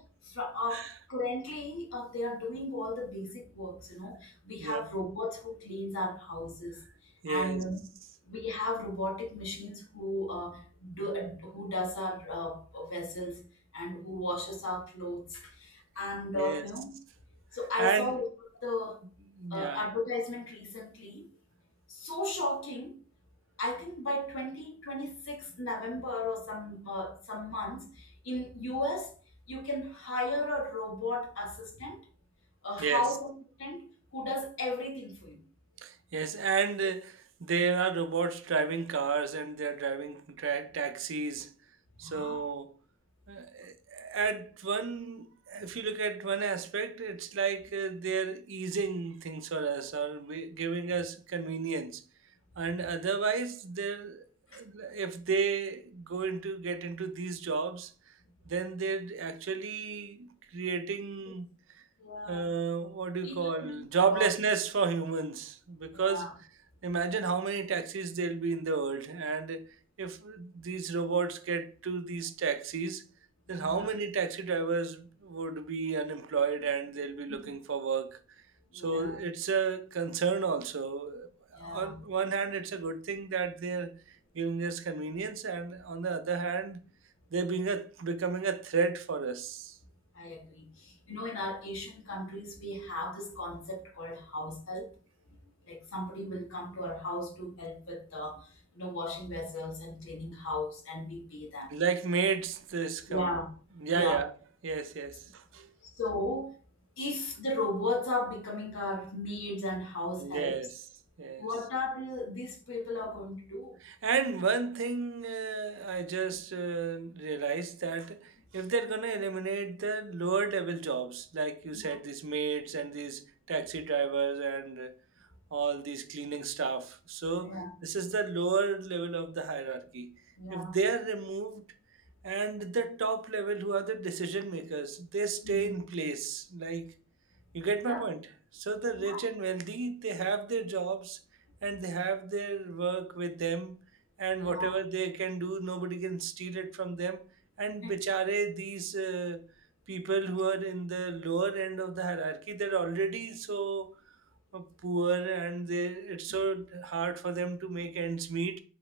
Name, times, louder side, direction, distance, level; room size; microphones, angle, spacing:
voice 1, 0.0-6.8 7.3-7.8 8.2-13.4 13.7-16.9 17.5-18.3 18.5-19.0 19.5-21.3 21.9-23.0 23.6-29.1 29.5-32.0 32.6-33.3 33.6-35.4 42.0-42.4 54.5-54.6 58.2-58.3 62.0-62.5 63.2-64.3 65.9-66.3 73.5-73.9 78.7-79.2 81.5-82.0 90.1-94.9 95.7-101.8 103.1-103.5 103.9-104.2 106.0-106.5 107.0-110.6 111.4-113.8 121.7-122.0 127.4-127.7 130.4-130.8 135.4-135.8 137.9-138.0 139.0-139.2 144.4-144.7 147.8-147.9, left 1 dB, 75° left, 1.2 m, -36 dB
voice 2, 7.2-7.6 16.3-16.7 17.8-18.1 19.4-19.8 32.8-33.0 35.8-41.5 42.0-42.7 43.3-52.0 52.6-54.2 54.5-57.9 58.5-61.5 62.3-66.3 66.8-69.7 70.0-73.0 73.5-78.2 78.7-83.9 84.3-86.8 87.3-89.8 101.7-103.3 103.8-104.3 104.6-105.7 110.2-110.7 111.2-111.5 113.8-123.2 123.5-124.9 125.5-130.2 130.5-131.6 132.2-136.9 137.5-138.2 138.5-141.2 141.6-143.8 144.2-147.3 147.6-149.4 149.9-153.9 154.5-158.6, right 5 dB, 65° right, 0.5 m, -32 dB
4.9 x 3.4 x 3.2 m
head